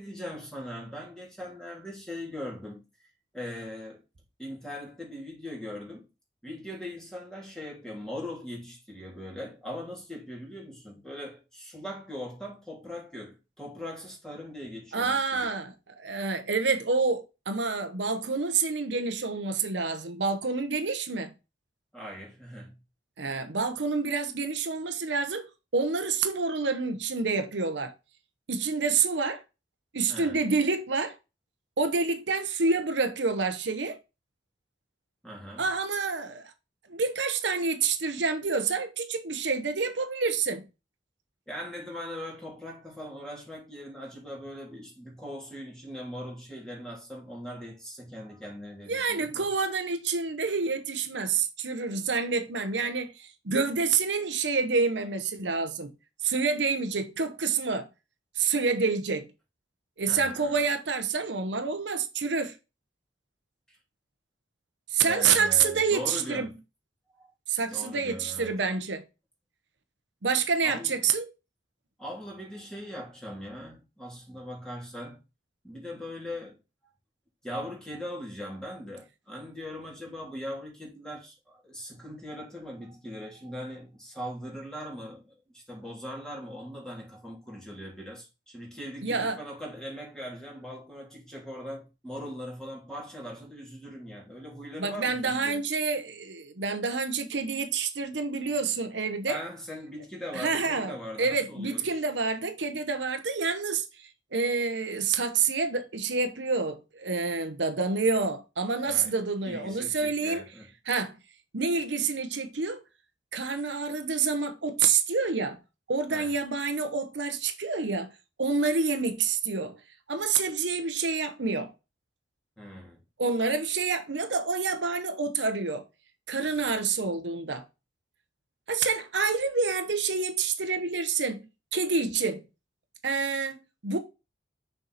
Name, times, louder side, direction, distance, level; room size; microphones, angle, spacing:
voice 1, 0.0-2.8 3.3-4.0 4.4-6.1 6.4-15.5 21.9-22.8 30.1-30.4 35.2-35.7 41.5-49.5 60.1-60.6 63.7-63.8 65.0-66.5 67.7-68.5 70.6-71.0 72.0-75.2 75.6-76.6 77.4-95.6 99.3-101.9 108.8-109.2 109.4-110.7 116.1-116.4 122.6-123.0, equal, 5° left, 3.0 m, -40 dB
voice 2, 14.9-21.3 23.2-25.5 25.7-27.9 28.5-29.4 29.9-31.2 31.8-34.0 35.6-36.5 36.9-40.7 48.9-55.9 56.2-57.9 58.4-59.3 60.0-62.6 64.9-66.5 67.5-69.0 70.2-71.3 89.0-89.4 94.8-99.4 100.3-110.4 110.9-111.1 111.5-112.8 113.3-115.6 115.9-118.1 118.4-119.8 120.1-121.7 123.2-125.8 126.3-127.6 128.7-132.4 133.0-134.0, right 4 dB, 75° right, 0.9 m, -28 dB
6.5 x 4.8 x 4.1 m
head